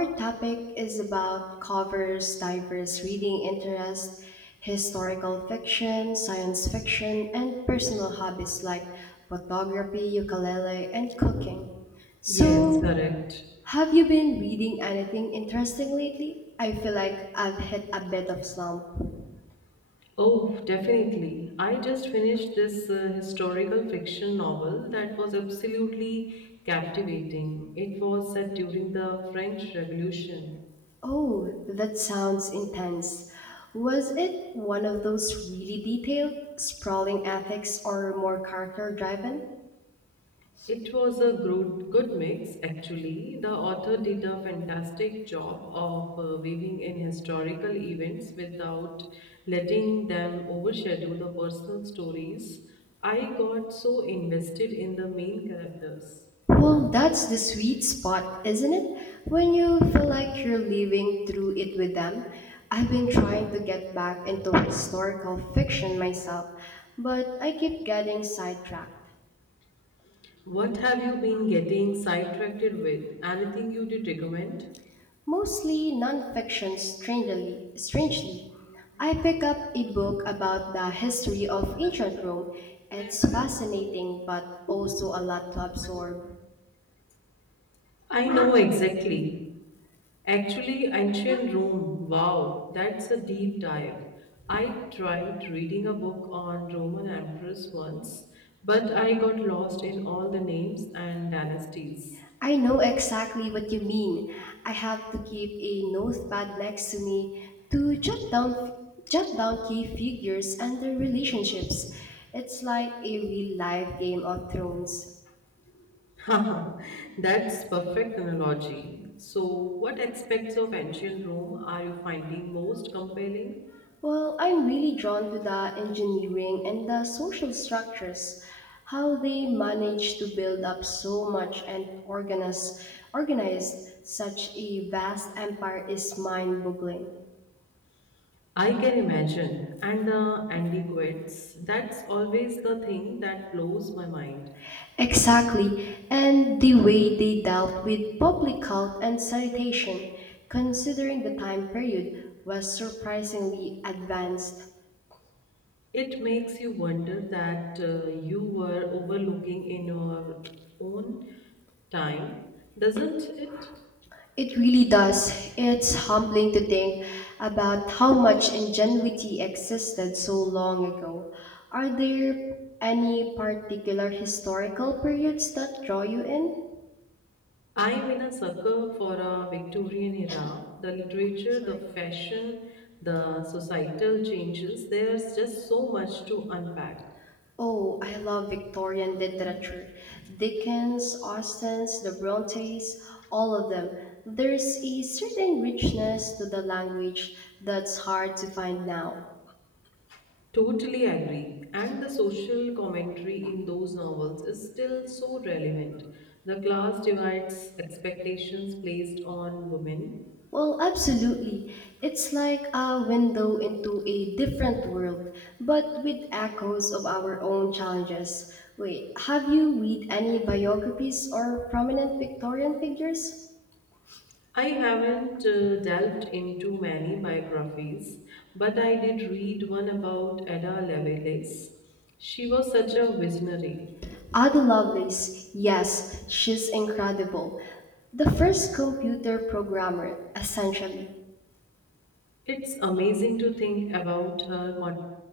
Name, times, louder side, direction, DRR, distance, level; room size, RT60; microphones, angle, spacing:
voice 1, 0.0-11.7 12.2-12.9 13.7-16.3 16.6-19.1 31.0-39.4 40.6-40.7 56.5-68.8 75.3-78.4 79.0-84.4 84.7-86.3 102.4-108.5 109.1-115.0 124.0-133.7 134.1-137.1 144.6-152.1 152.4-154.5 164.1-172.4 172.8-176.5 180.3-180.4 181.6-181.8 187.6-193.9 194.3-199.1 210.5-223.3 224.1-224.2 234.0-235.3 235.5-237.8 238.1-241.1, left 1 dB, 10° left, -1 dB, 3.2 m, -27 dB
voice 2, 12.3-13.4 20.2-30.6 40.7-42.4 42.6-48.9 49.2-52.6 53.0-56.0 70.5-74.6 78.7-79.0 81.8-82.0 82.9-83.1 83.8-84.0 84.7-84.8 86.0-86.1 88.1-89.4 90.2-94.0 94.5-98.2 98.6-102.0 111.0-111.4 116.2-123.5 138.6-141.1 141.5-144.4 155.9-160.3 160.8-161.2 161.9-162.3 162.8-163.5 177.8-182.6 183.0-186.9 189.1-189.5 190.1-190.2 200.5-206.0 206.4-207.7 208.0-210.1 224.5-228.0 228.3-231.4 232.2-233.7 242.5-244.9, left 1 dB, 60° left, 3 dB, 5.6 m, -28 dB
27.0 x 23.5 x 8.5 m, 0.94 s
head